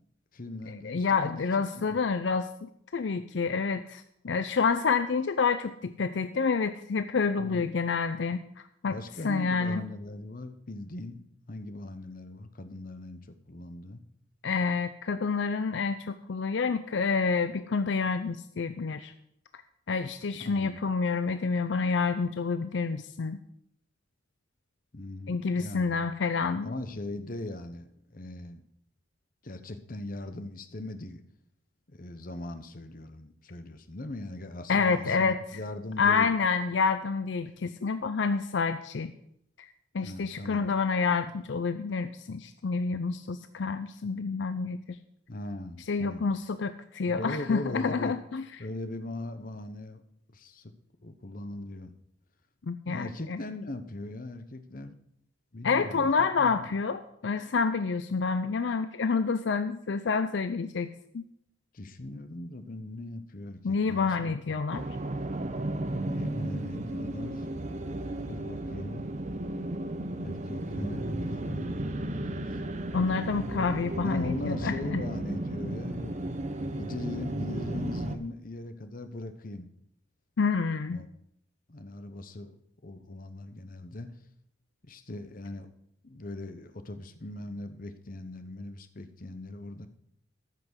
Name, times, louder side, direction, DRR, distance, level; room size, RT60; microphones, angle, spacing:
voice 1, 0.3-1.1 1.8-2.0 7.4-7.7 8.9-11.2 11.5-13.2 13.5-14.0 20.3-20.8 24.9-26.0 26.6-28.6 29.4-31.2 31.9-36.3 40.0-40.7 45.3-46.3 47.1-48.1 48.6-50.0 50.3-50.7 51.0-51.9 52.9-55.0 55.5-56.7 61.7-64.6 66.0-67.4 68.3-69.1 70.2-72.6 74.0-76.1 76.8-79.7 80.9-81.1 81.7-82.6 82.8-84.1 84.8-85.7 86.0-89.9, left 2 dB, 45° left, 9 dB, 0.9 m, -40 dB
voice 2, 0.8-8.4 8.8-8.9 9.2-9.8 14.4-19.1 19.9-23.4 25.3-26.7 34.7-35.4 36.0-39.1 39.9-45.0 45.9-48.4 52.7-53.4 55.6-60.9 61.1-61.2 63.6-64.8 72.9-75.0 80.4-81.0, left 4 dB, 70° left, 10 dB, 0.5 m, -28 dB
sound 1, 64.7-78.2, right 1 dB, 40° right, 0.8 m, -34 dB
14.0 x 6.0 x 6.3 m, 0.73 s
head